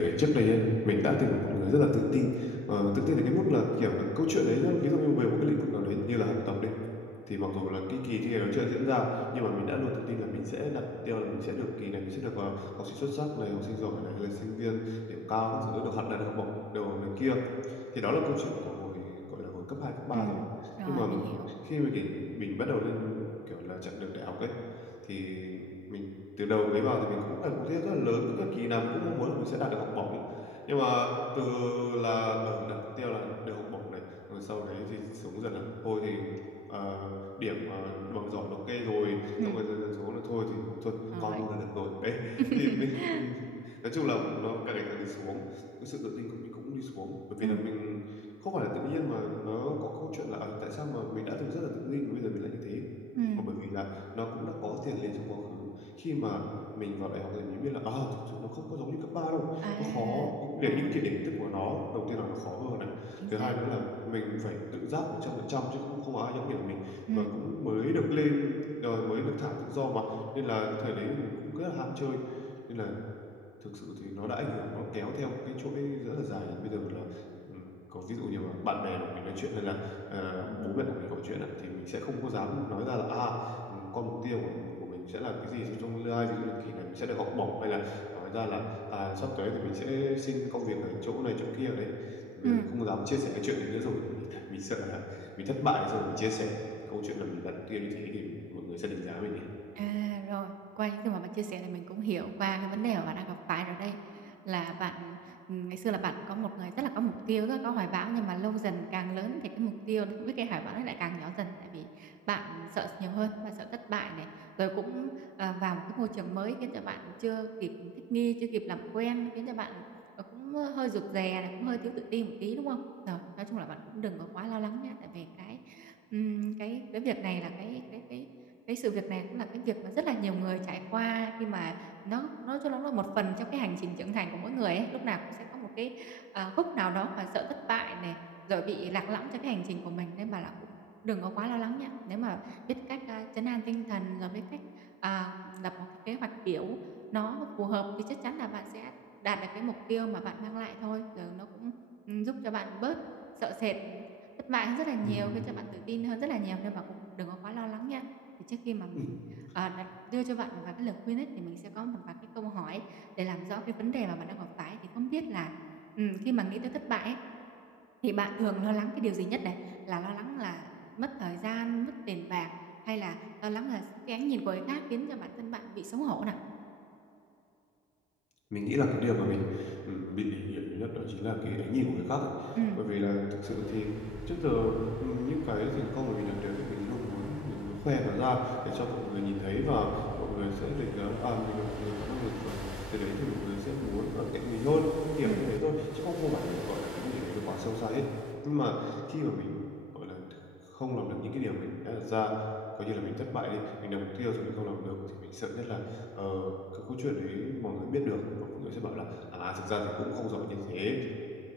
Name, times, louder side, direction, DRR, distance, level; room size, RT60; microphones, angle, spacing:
voice 1, 0.0-6.7 7.3-17.4 17.7-20.4 20.9-21.2 21.6-26.1 26.4-34.0 34.3-36.3 36.7-37.1 37.4-40.9 41.2-48.0 48.4-52.8 53.4-56.4 56.8-72.4 72.7-73.0 73.6-88.6 88.9-99.4 155.0-155.2 158.9-159.1 178.5-183.9 184.3-184.7 185.0-198.0 198.4-200.2 200.7-202.5 202.8-208.2 208.5-211.0, left 2 dB, 40° left, 1 dB, 1.5 m, -33 dB
voice 2, 20.1-20.5 20.8-21.5 39.4-39.6 41.1-41.5 42.4-43.3 47.4-47.6 53.1-53.4 59.6-61.0 63.2-63.6 67.1-67.3 92.4-92.7 99.8-119.8 120.3-122.8 123.1-128.3 128.7-135.2 135.5-138.2 138.5-140.8 141.0-142.6 142.9-144.4 144.8-146.8 147.1-148.9 149.2-151.7 152.1-153.0 153.4-154.0 154.5-158.0 158.5-159.2 159.5-162.0 162.3-165.5 166.0-167.2 168.0-172.5 172.9-173.2 173.4-176.3 182.6-182.8 195.2-195.4, right 8 dB, 55° right, 9 dB, 0.5 m, -35 dB
sound 1, 183.4-198.3, right 1 dB, 5° right, 1.8 m, -44 dB
11.5 x 9.4 x 3.9 m, 2.8 s
cardioid pair, 110°, 17 cm